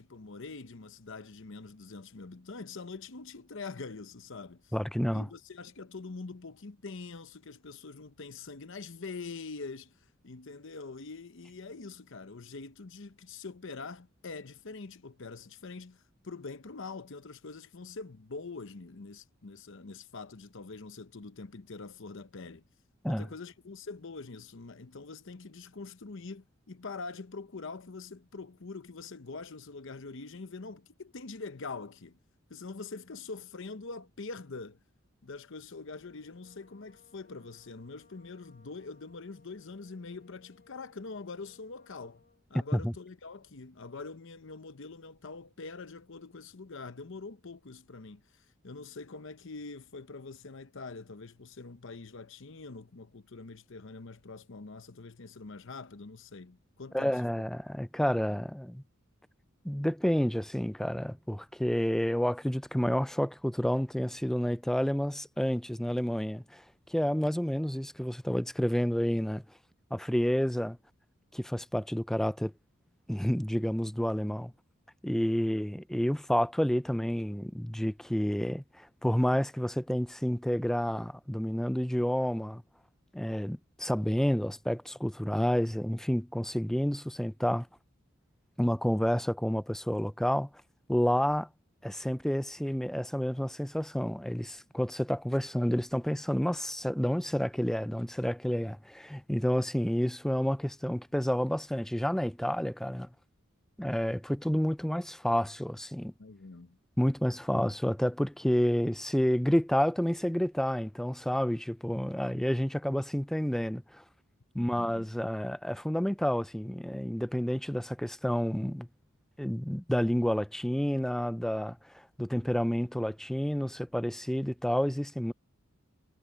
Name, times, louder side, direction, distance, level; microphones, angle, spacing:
voice 1, 0.0-4.7 5.1-22.6 23.1-32.2 32.5-34.8 35.2-42.2 42.5-57.4 58.3-58.4 106.2-106.8 114.6-115.1, left 4 dB, 65° left, 0.9 m, -44 dB
voice 2, 4.7-5.3 23.0-23.3 42.7-42.9 56.9-58.8 59.6-66.6 66.9-69.4 69.9-70.8 71.3-72.5 73.1-74.5 75.0-82.6 83.1-87.7 88.6-90.5 90.9-91.5 91.8-103.1 103.8-106.1 107.0-114.0 114.5-118.9 119.4-121.8 122.2-125.3, equal, ahead, 0.4 m, -29 dB
sound 1, 35.9-42.5, left 4 dB, 45° left, 1.8 m, -63 dB
head